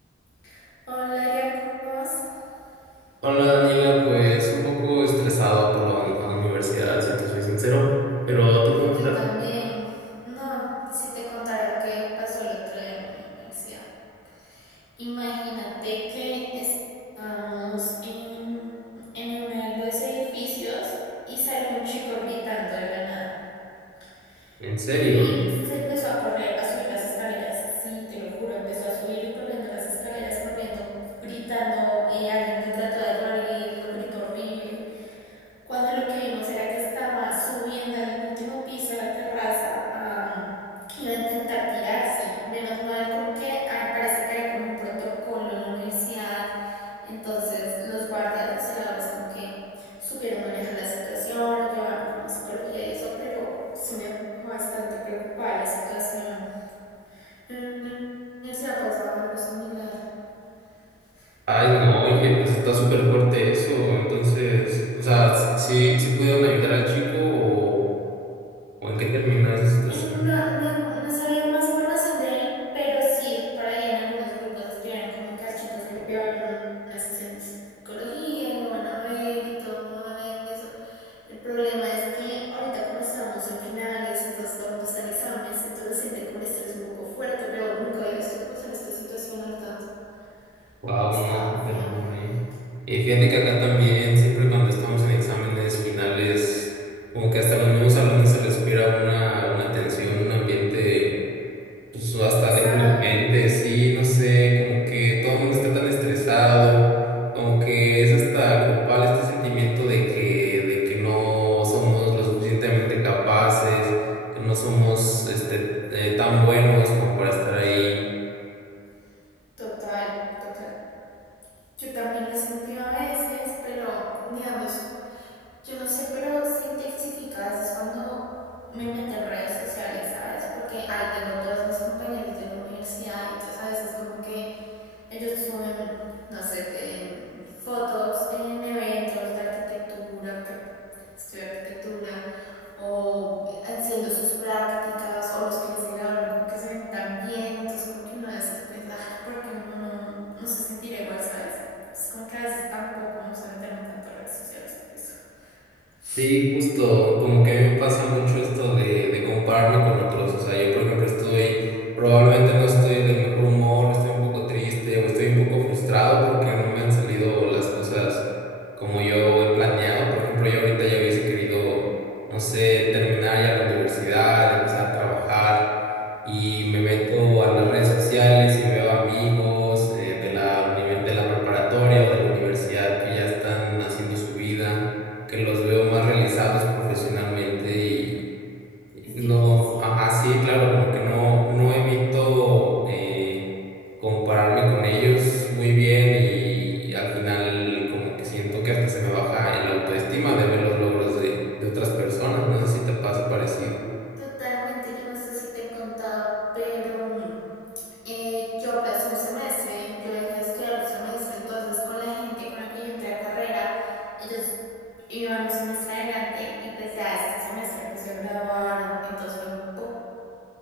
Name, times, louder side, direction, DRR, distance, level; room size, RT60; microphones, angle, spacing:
voice 1, 0.4-2.2 8.7-10.6 10.9-13.8 14.3-16.7 17.2-20.9 21.3-23.3 24.2-24.6 24.9-25.3 25.6-30.8 31.2-40.5 40.9-49.5 49.8-56.4 57.1-58.1 58.4-60.0 61.2-61.3 69.9-77.5 77.8-89.8 91.3-92.1 102.4-103.0 119.6-120.1 120.4-120.7 121.8-125.3 125.6-128.2 128.7-135.9 136.3-140.6 141.3-151.5 152.0-155.6 156.0-156.2 176.8-177.1 189.0-189.8 204.2-206.3 206.5-207.3 208.0-214.5 215.1-219.9, equal, 65° left, -9 dB, 1.2 m, -29 dB
voice 2, 3.2-7.9 8.3-9.2 24.6-25.4 61.5-67.9 68.8-70.3 90.8-92.4 92.9-96.7 97.1-101.2 101.9-106.9 107.3-113.9 114.3-118.0 156.2-161.6 162.0-168.2 168.8-171.9 172.3-175.6 176.2-184.8 185.3-188.2 188.9-193.4 194.0-203.8, right 1 dB, 60° right, -3 dB, 0.5 m, -20 dB
3.7 x 3.0 x 2.4 m, 2.6 s
head